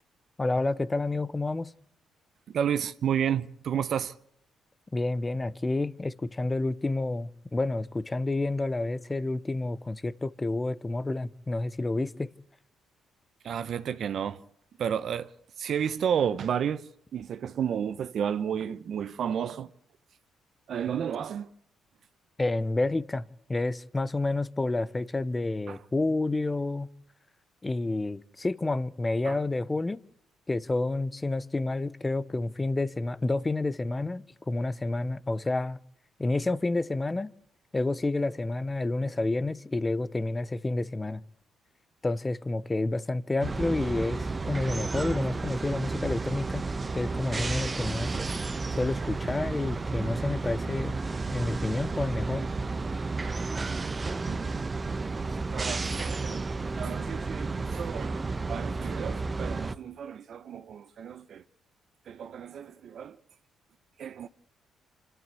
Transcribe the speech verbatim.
Hola, hola, ¿qué tal amigo? ¿Cómo vamos? Hola Luis, muy bien. ¿Tú cómo estás? Bien, bien, aquí escuchando el último, bueno, escuchando y viendo a la vez el último concierto que hubo de Tomorrowland. No sé si lo viste. Ah, fíjate que no, pero eh, sí he visto varios y sé que es como un festival muy, muy famoso. ¿En dónde lo hacen? En Bélgica, es más o menos por las fechas de julio y sí, como a mediados de julio, que son, si no estoy mal, creo que un fin de semana, dos fines de semana y como una semana, o sea, inicia un fin de semana, luego sigue la semana de lunes a viernes y luego termina ese fin de semana. Entonces, como que es bastante amplio y es como lo mejor y lo más conocido de la música electrónica, que es como el género que más suelo escuchar y que no se me parece, en mi opinión, como el mejor. La verdad sí, sí, he visto varios videos, pero no estoy muy familiarizado como con los géneros que, que tocan ese festival. Que como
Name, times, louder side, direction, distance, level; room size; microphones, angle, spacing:
voice 1, 0.4-1.7 4.9-12.3 22.4-26.9 27.6-30.0 30.5-35.8 36.2-37.3 37.7-41.2 42.0-46.7 46.9-48.1 48.7-51.0 51.3-52.4, left 2 dB, 20° left, 0.8 m, -29 dB
voice 2, 2.5-4.1 13.4-14.4 14.8-15.3 15.6-19.7 20.7-21.5 25.7-25.8 29.3-29.4 54.3-54.4 55.5-56.5 56.8-61.4 62.1-63.2 64.0-64.3, right 8 dB, 60° right, 0.8 m, -31 dB
sound 1, 43.4-59.7, right 3 dB, 25° right, 1.0 m, -32 dB
26.5 x 12.5 x 8.3 m
cardioid pair, 90°, 0 cm